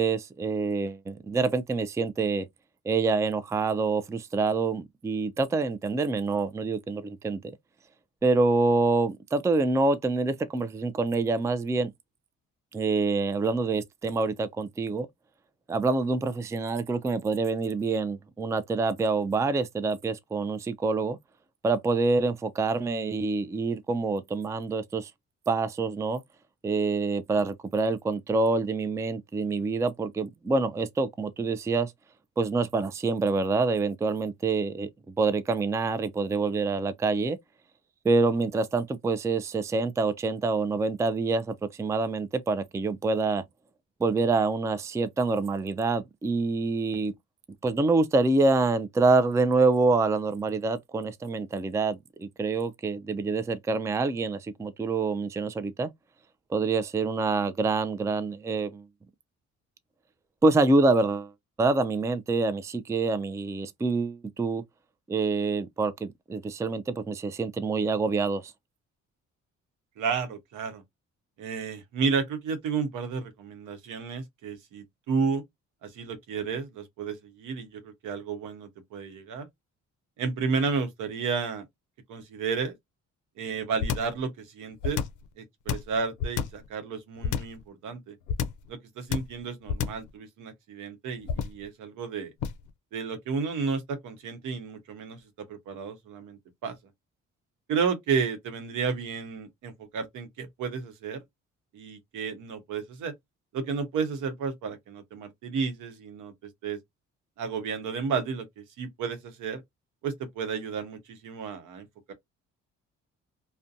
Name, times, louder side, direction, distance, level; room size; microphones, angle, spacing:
voice 1, 0.0-2.5 2.8-7.4 8.2-11.9 12.7-15.1 15.7-21.2 21.6-25.1 25.5-26.2 26.6-31.9 32.4-34.9 35.2-37.4 38.0-43.4 44.0-47.1 47.6-55.9 56.5-58.8 60.4-61.3 61.6-64.6 65.1-68.5, right 3 dB, 10° right, 0.3 m, -26 dB
voice 2, 70.0-70.8 71.4-75.4 75.8-79.5 80.2-81.6 82.1-82.7 83.4-85.0 85.4-88.2 88.7-92.3 92.9-96.7 97.7-101.2 101.7-103.1 103.5-106.3 106.6-106.8 107.4-108.5 108.8-109.6 110.0-112.1, right 5 dB, 80° right, 0.9 m, -32 dB
sound 1, 83.8-84.2 84.8-85.3 85.7-86.7 87.2-87.6 88.3-88.7 89.1-89.4 89.7-90.1 91.3-91.7 92.4-92.7, left 7 dB, 80° left, 0.5 m, -29 dB
2.5 x 2.1 x 2.6 m
cardioid pair, 90°, 30 cm